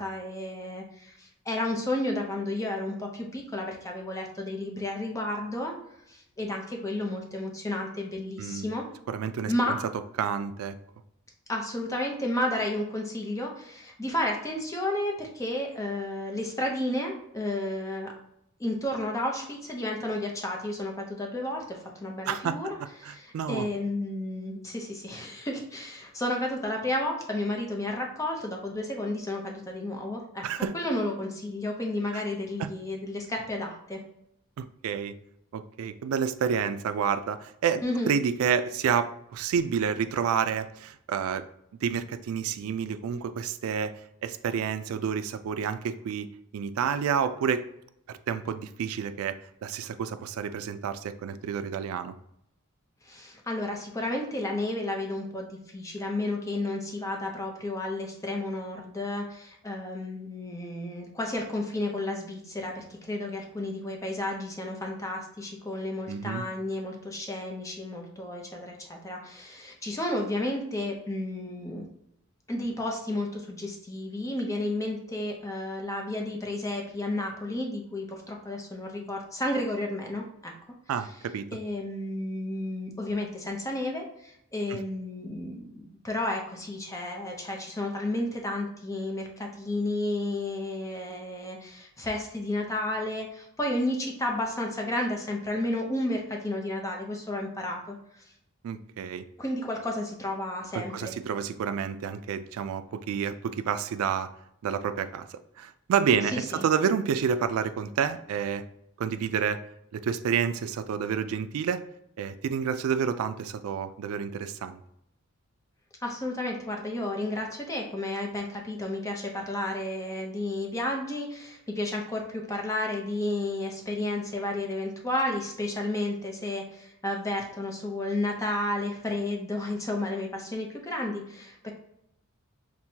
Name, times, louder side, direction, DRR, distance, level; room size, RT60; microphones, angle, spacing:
voice 1, 0.0-5.7 6.1-8.8 9.5-9.8 11.5-18.1 18.6-22.7 23.0-30.5 30.7-34.0 37.8-38.1 53.0-71.8 72.5-80.5 81.5-98.2 99.4-101.1 106.3-106.6 116.0-131.7, left 1 dB, 15° left, 1 dB, 0.6 m, -32 dB
voice 2, 9.1-9.8 10.2-10.8 22.3-22.6 23.0-23.7 30.4-30.7 32.1-32.2 32.6-32.7 34.6-35.1 35.5-41.4 41.8-43.9 44.2-46.3 46.5-47.7 48.1-52.1 66.1-66.4 80.9-81.5 84.7-84.8 98.6-99.3 100.7-104.3 104.6-108.6 109.0-109.6 109.9-111.8 112.2-114.8, right 7 dB, 80° right, 11 dB, 0.3 m, -29 dB
5.9 x 2.2 x 2.7 m, 0.78 s
head